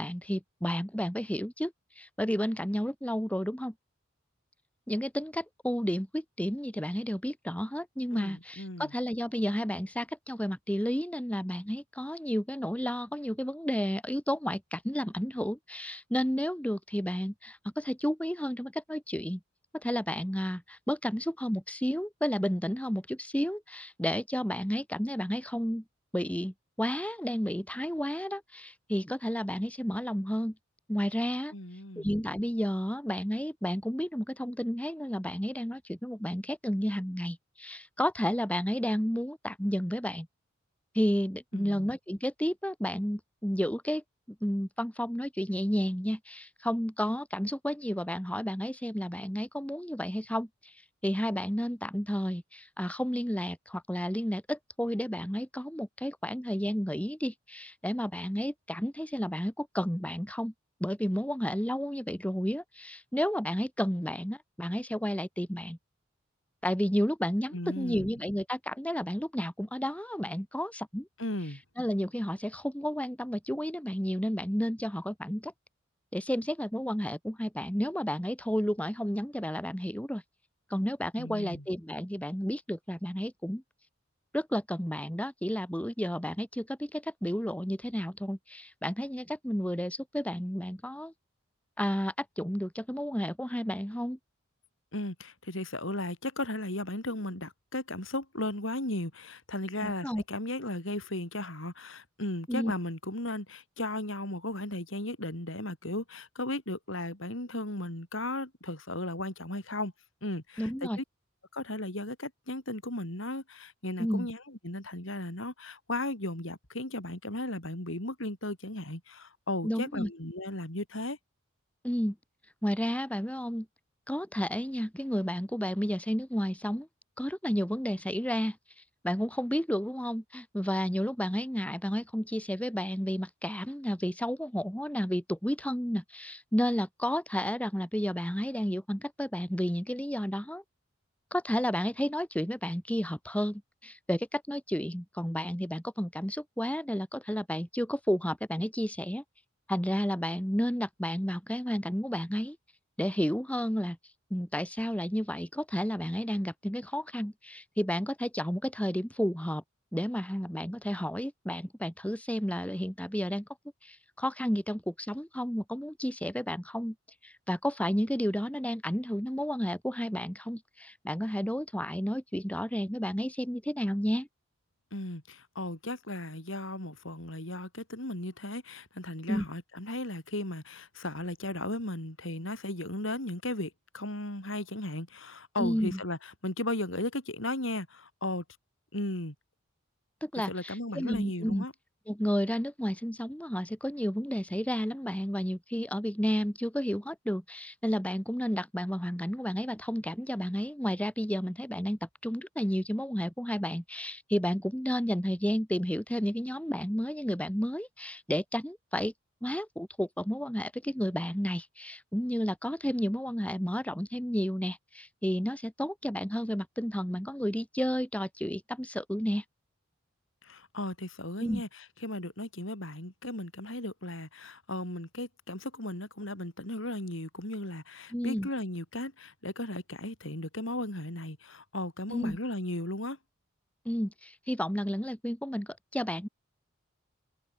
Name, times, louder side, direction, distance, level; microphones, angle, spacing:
voice 1, 0.0-3.7 4.9-19.4 19.7-25.8 26.1-30.5 30.9-31.5 32.0-40.3 40.9-50.7 51.0-60.5 60.8-65.8 66.6-71.1 71.8-75.5 76.1-80.2 80.7-83.6 84.3-91.1 91.8-94.2 99.8-100.2 102.5-102.7 110.6-111.0 114.0-114.3 119.6-120.1 121.8-122.2 122.6-123.7 124.1-126.9 127.2-128.6 129.0-140.6 141.3-149.2 149.7-152.6 153.0-154.0 154.3-159.6 159.9-163.5 163.8-166.9 167.2-174.3 179.3-179.5 185.6-186.0 190.2-191.7 192.1-209.1 209.4-219.4 221.4-221.6 228.1-228.5 232.1-232.4 233.8-236.3, equal, 5° left, 4.7 m, -32 dB
voice 2, 8.1-8.9 31.5-32.1 41.5-41.9 67.5-68.1 71.2-71.6 81.2-81.6 94.9-109.9 110.2-111.0 111.5-121.2 174.9-188.4 188.9-189.3 190.5-191.7 220.4-233.2, left 1 dB, 80° left, 6.8 m, -36 dB
head